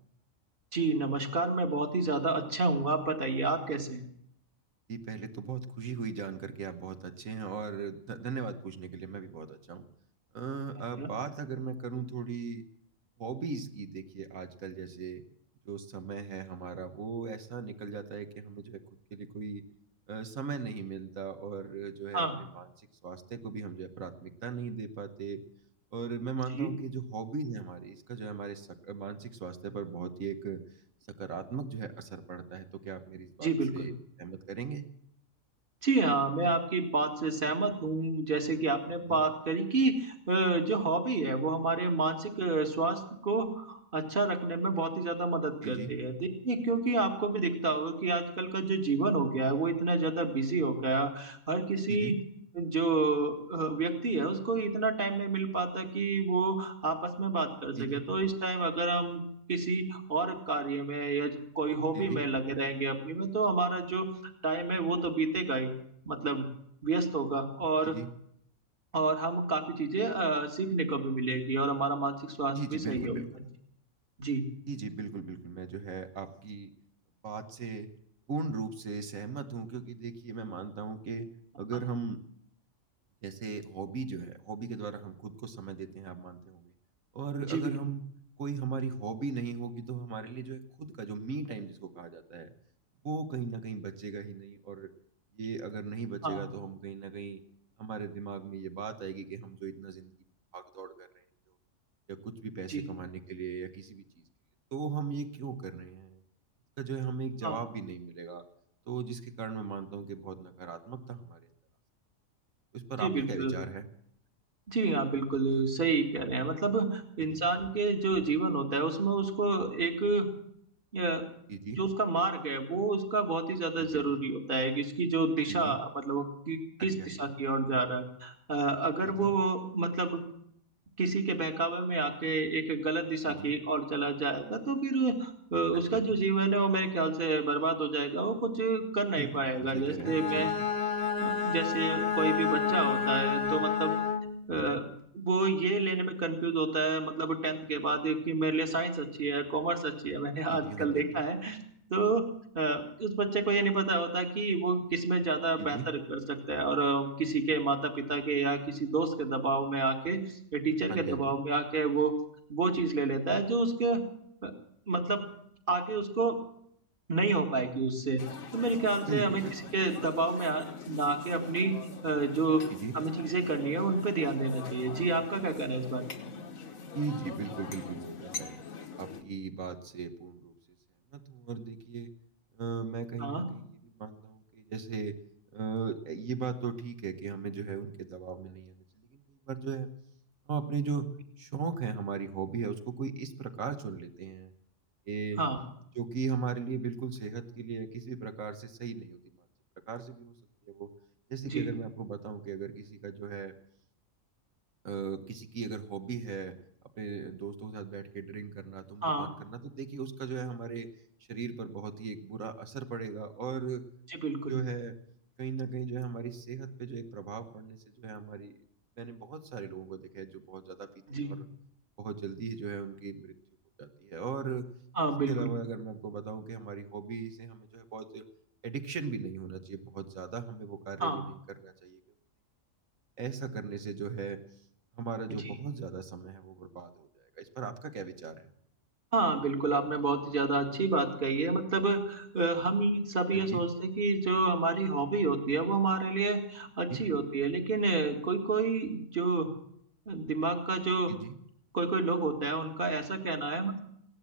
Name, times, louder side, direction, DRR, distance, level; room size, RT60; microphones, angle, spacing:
voice 1, 0.7-4.1 11.0-11.1 22.1-22.4 26.5-26.7 33.4-33.9 35.8-52.2 52.6-59.2 59.5-64.1 64.4-65.7 66.1-66.5 66.8-68.0 68.9-73.2 74.2-74.5 87.4-87.8 96.2-96.4 102.7-102.8 107.4-107.6 113.0-113.6 114.7-120.3 120.9-121.2 121.8-130.2 131.0-140.5 141.2-143.9 144.5-144.8 145.1-151.6 151.9-152.3 152.6-160.2 160.5-162.1 162.5-164.0 164.4-164.5 164.9-165.2 165.7-166.4 167.1-168.2 168.5-171.8 172.0-172.6 172.9-176.1 183.2-183.5 195.4-195.6 201.4-201.7 209.0-209.3 214.1-214.6 221.1-221.4 225.0-225.5 231.0-231.2 235.5-235.6 239.1-249.5 250.1-251.1 251.7-253.8, right 3 dB, 40° right, 4 dB, 2.0 m, -29 dB
voice 2, 4.9-9.9 10.3-12.6 13.2-15.2 15.6-18.8 19.1-19.6 20.1-22.7 23.0-25.4 25.9-30.6 31.2-33.9 34.2-34.9 39.0-39.2 45.6-45.9 51.9-52.2 57.8-58.0 61.9-62.2 67.8-68.1 72.5-73.3 74.7-76.7 77.2-77.9 78.3-81.3 81.6-82.2 83.2-86.7 87.1-88.0 88.4-92.5 93.0-94.9 95.3-97.4 97.8-100.1 100.5-101.2 102.1-104.0 104.7-106.2 106.8-108.4 108.9-111.5 112.7-113.9 117.3-117.5 121.5-121.8 123.8-124.2 125.5-125.8 126.8-127.3 129.0-129.3 133.3-133.5 135.7-136.2 139.2-140.7 144.6-144.8 150.5-151.2 155.6-155.9 160.9-161.4 169.1-169.7 172.7-172.9 176.9-178.6 179.0-180.5 181.1-182.1 182.5-185.2 185.5-189.9 190.5-191.1 191.4-194.5 195.1-195.4 195.9-199.2 199.9-200.3 200.6-200.9 201.3-203.5 204.8-206.6 207.0-210.9 211.3-213.8 214.5-214.9 215.4-218.6 219.0-221.4 222.0-223.3 223.8-224.7 225.3-228.2 228.6-232.0 233.2-234.4 234.9-238.5 243.3-243.6 246.9-247.0 251.1-251.4, right 5 dB, 75° right, 9 dB, 1.6 m, -38 dB
Bowed string instrument, 140.0-144.5, left 7 dB, 55° left, 1.1 m, -30 dB
sound 1, 168.2-179.2, left 5 dB, 85° left, 1.6 m, -43 dB
17.0 x 11.5 x 7.4 m, 0.69 s
omnidirectional pair, 1.4 m